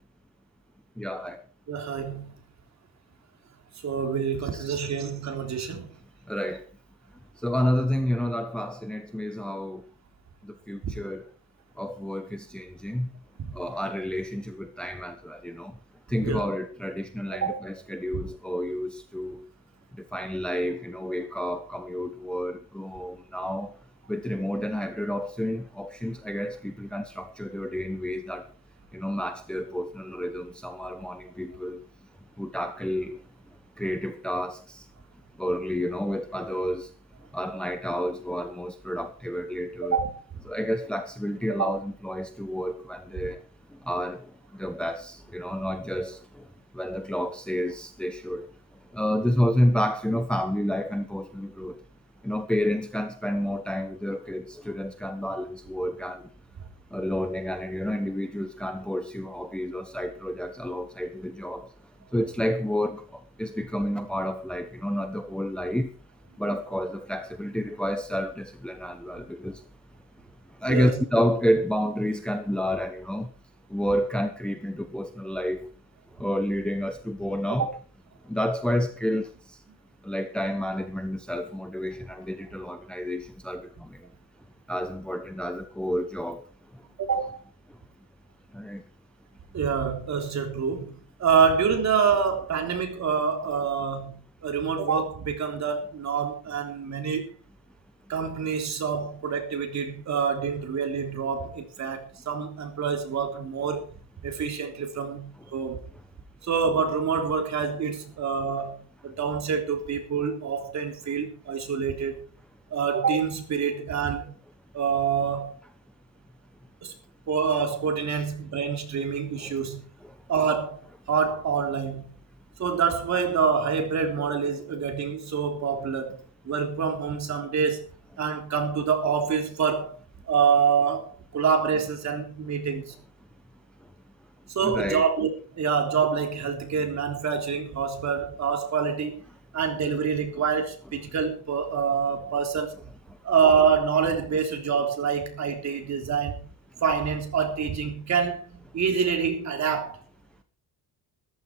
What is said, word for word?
Yeah, hi. Yeah, hi. So we'll continue the same conversation. Right. So another thing, you know, that fascinates me is how the future of work is changing, uh, our relationship with time as well, you know. Think Yeah, about it. Traditional nine to five schedules or used to define life, you know, wake up, commute, work, go home. Now, with remote and hybrid option, options, I guess people can structure their day in ways that, you know, match their personal rhythm. Some are morning people who tackle creative tasks early, you know, with others are night owls who are most productive at later. So I guess flexibility allows employees to work when they are their best, you know, not just when the clock says they should. Uh, this also impacts, you know, family life and personal growth. You know, parents can spend more time with their kids, students can balance work and uh, learning, and you know individuals can pursue hobbies or side projects alongside the jobs. So it's like work is becoming a part of life, you know, not the whole life, but of course the flexibility requires self-discipline as well, because I yeah, guess without it boundaries can blur, and you know work can creep into personal life, uh, leading us to burnout. That's why skills like time management, self motivation, and digital organizations are becoming as important as a core job. Right. yeah, that's uh, true. Uh, during the pandemic, uh, uh, remote work became the norm, and many companies saw productivity uh, didn't really drop. In fact, some employees worked more efficiently from home. So, but remote work has its uh, downside to people often feel isolated, uh, team spirit, and uh, spo- uh, spontaneous brain streaming issues are hard online. So that's why the hybrid model is getting so popular. Work from home some days and come to the office for uh, collaborations and meetings. So Right. job, yeah, job like healthcare, manufacturing, hospital, hospitality, and delivery requires physical per, uh, persons. Uh, knowledge-based jobs like I T, design, finance, or teaching can easily adapt.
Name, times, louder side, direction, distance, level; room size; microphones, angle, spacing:
voice 1, 1.0-1.4 4.5-4.8 6.3-6.6 7.4-9.8 10.7-11.2 11.8-13.1 13.5-15.7 16.1-19.4 20.1-23.7 24.1-28.4 28.9-31.8 32.4-33.2 33.8-34.8 35.4-36.9 37.3-40.0 40.5-43.4 43.9-44.2 44.6-46.2 46.8-48.5 48.9-51.7 52.2-56.3 56.9-61.7 62.1-63.0 63.4-65.9 66.4-69.5 70.6-73.3 73.7-75.6 76.2-77.7 78.3-79.3 80.0-83.6 84.7-86.4 88.5-88.8 119.4-119.5 134.6-135.1, equal, ahead, 1.1 m, -29 dB
voice 2, 1.7-2.3 3.8-5.9 10.8-10.9 16.2-16.4 17.4-17.6 39.8-40.2 41.6-41.8 70.7-71.0 77.6-77.7 87.0-87.4 89.5-97.3 98.1-103.9 104.2-105.8 106.4-112.3 112.7-114.3 114.7-115.5 116.8-116.9 117.3-119.9 120.3-122.1 122.6-126.2 126.5-129.9 130.3-132.9 134.6-135.3 135.6-139.2 139.5-142.7 143.2-146.4 146.8-150.0, right 6 dB, 40° right, 3.6 m, -26 dB
14.5 x 14.0 x 4.6 m
cardioid pair, 175°, 41 cm